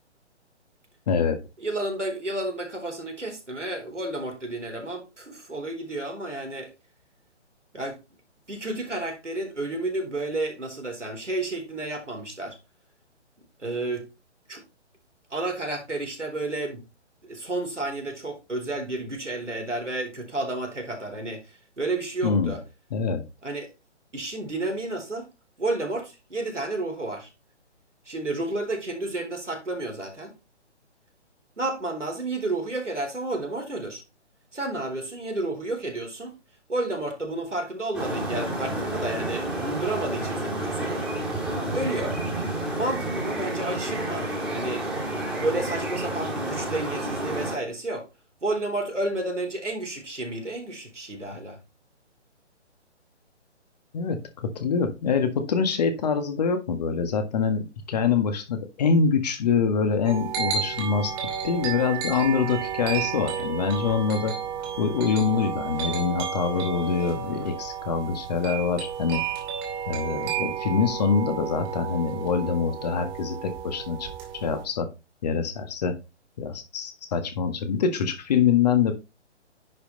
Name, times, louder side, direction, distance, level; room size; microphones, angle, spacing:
voice 1, 1.1-1.4 22.2-22.5 22.9-23.2 53.9-54.2 54.6-61.1 61.4-64.3 64.8-69.2 69.9-74.1 74.4-74.9 75.2-76.0 76.4-78.9, left 6 dB, 35° left, 1.6 m, -25 dB
voice 2, 1.6-6.7 7.7-8.0 8.5-12.6 13.6-14.1 14.5-14.6 15.3-16.8 17.2-22.6 23.4-23.7 24.1-25.3 25.6-27.3 28.1-30.3 31.6-34.0 34.5-36.4 36.7-41.1 41.7-42.2 42.8-44.9 45.4-48.1 48.4-51.6, right 2 dB, 85° right, 3.7 m, -31 dB
sound 1, 37.9-47.5, right 1 dB, ahead, 2.2 m, -30 dB
sound 2, 60.1-74.6, right 8 dB, 20° right, 2.3 m, -32 dB
10.5 x 5.1 x 3.9 m
figure-of-eight pair, 135°, 35 cm